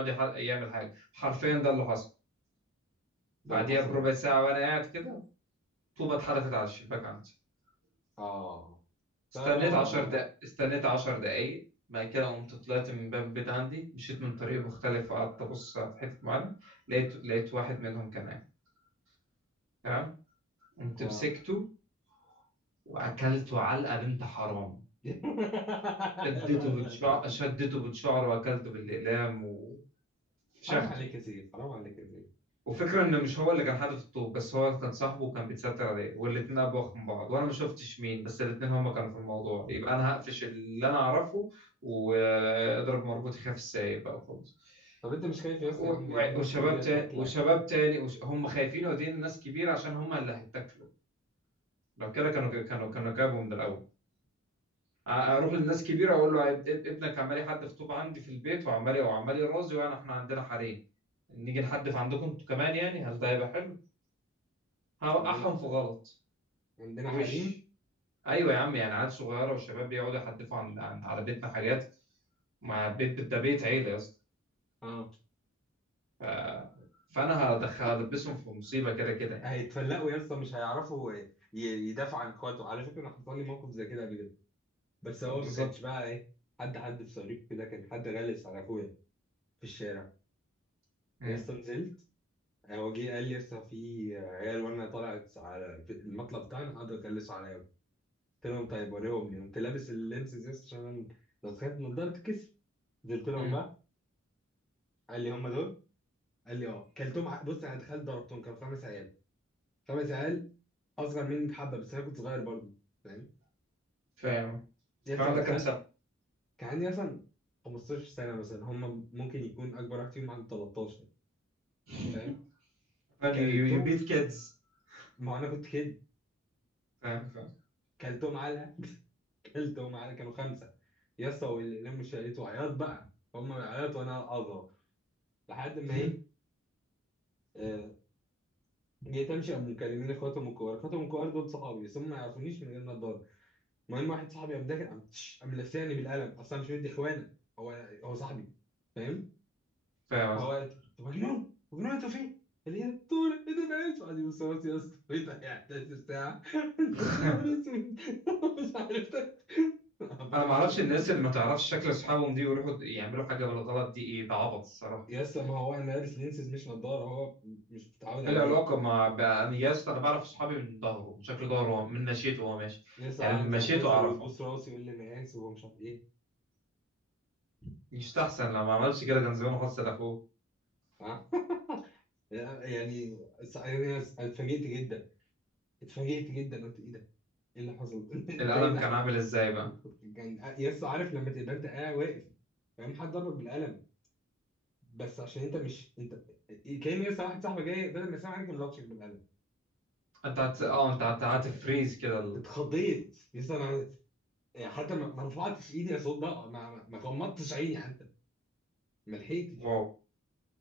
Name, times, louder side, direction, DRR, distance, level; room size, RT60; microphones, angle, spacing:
voice 1, 0.0-2.0 3.4-5.2 6.0-7.2 9.4-10.2 10.6-11.6 11.9-18.4 19.8-20.1 20.8-21.6 22.9-24.8 26.2-29.8 30.6-30.9 32.7-44.4 45.7-50.8 52.0-53.8 55.1-60.7 61.3-63.7 65.0-66.0 67.1-67.4 68.2-71.8 72.6-74.1 76.2-76.7 77.1-79.5 85.3-85.7 91.2-91.4 103.4-103.5 114.2-114.6 115.2-115.7 121.9-122.4 123.2-124.5 124.9-125.1 127.0-127.5 135.9-136.1 150.1-150.4 156.9-157.3 160.3-165.0 168.2-174.1 177.9-180.2 188.4-189.7 200.2-202.4 209.6-209.8, right 1 dB, 80° right, -4 dB, 2.2 m, -31 dB
voice 2, 3.4-4.0 8.2-8.8 9.3-10.2 20.9-21.3 25.0-27.2 28.8-29.0 30.7-32.3 45.0-47.3 65.2-65.5 66.8-67.5 74.8-75.1 79.4-81.3 81.5-84.3 85.0-86.2 86.6-88.9 89.6-90.1 91.2-92.0 92.7-97.6 98.4-101.1 101.4-102.4 103.0-103.7 105.1-105.8 106.4-109.1 109.9-110.5 111.0-112.7 113.0-113.3 115.1-115.6 116.6-117.2 117.6-120.9 122.1-122.3 123.3-124.0 125.2-125.9 128.0-129.0 129.5-130.6 131.2-133.0 133.3-134.6 135.5-136.1 137.5-137.9 139.0-143.2 143.9-147.3 147.6-148.4 149.0-149.3 150.3-150.7 151.0-152.3 152.7-160.8 165.1-168.6 173.0-176.0 177.6-177.7 181.0-181.9 182.3-185.0 185.8-187.0 187.5-188.9 189.6-189.7 190.0-192.2 192.8-193.8 194.9-196.2 196.6-199.2 200.6-200.7 202.4-203.9 204.5-207.9 209.1-209.6, equal, ahead, -5 dB, 1.3 m, -37 dB
4.4 x 2.9 x 2.7 m, 0.31 s
head